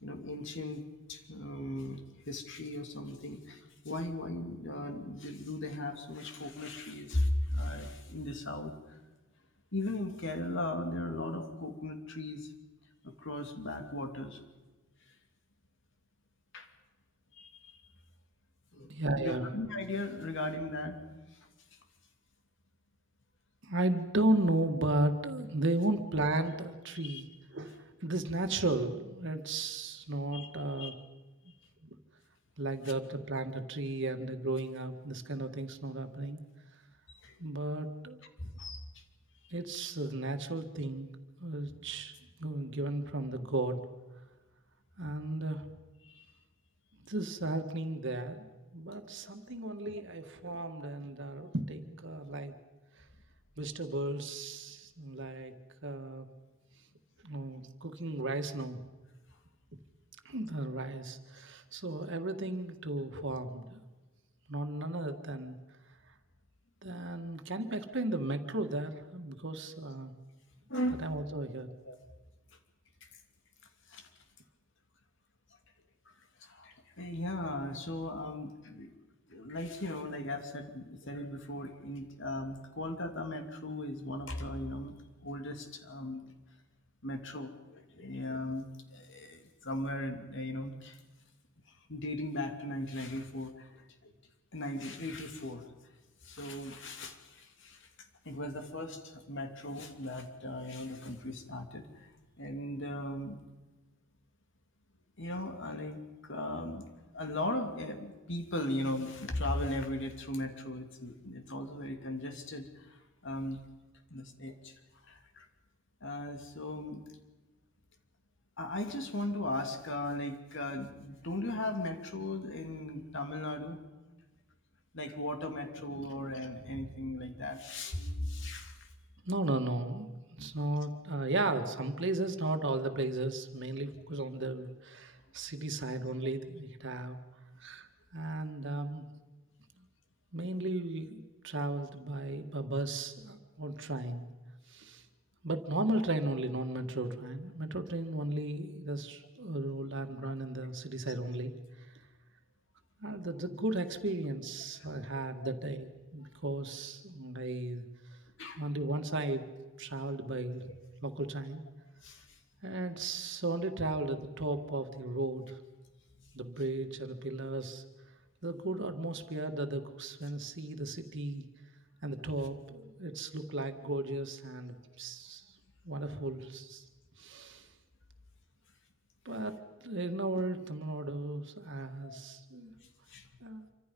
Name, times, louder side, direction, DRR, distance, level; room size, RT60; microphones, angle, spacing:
voice 1, 0.0-9.0 9.7-12.5 13.0-14.4 16.5-16.7 17.4-17.8 18.7-21.0 26.9-27.2 30.3-30.9 37.2-37.4 38.4-39.0 46.0-46.2 70.7-71.1 71.9-72.0 73.9-74.1 76.4-78.9 79.3-86.3 87.0-91.0 91.9-94.1 94.5-95.6 96.2-97.9 98.2-102.1 102.4-103.4 105.2-106.9 107.1-113.6 114.1-114.7 115.1-115.5 116.0-117.0 118.6-123.8 124.9-128.9 150.2-150.3 155.4-155.5 158.4-158.6 162.0-162.4 182.0-182.2 183.1-183.3, left 1 dB, 60° left, 5 dB, 2.8 m, -38 dB
voice 2, 18.9-19.5 23.6-27.3 27.5-30.9 31.4-31.5 31.8-31.9 32.6-36.4 37.4-38.2 39.5-41.1 41.4-43.8 45.0-45.7 47.0-48.5 48.7-52.5 53.6-55.5 55.8-56.3 57.2-58.8 60.3-63.8 64.5-65.6 66.8-70.1 71.0-71.7 125.9-126.1 126.7-126.9 129.3-137.2 137.6-139.0 139.8-139.9 140.3-144.2 144.7-145.0 145.4-151.5 153.0-157.8 158.6-159.5 159.8-160.6 161.0-161.6 162.6-165.6 166.3-167.8 168.4-171.4 172.0-175.5 175.8-176.8 177.2-177.7 179.3-179.6 179.8-182.7 183.4-183.7, right 2 dB, 60° right, 7 dB, 1.8 m, -35 dB
27.0 x 25.0 x 5.4 m, 1.2 s
head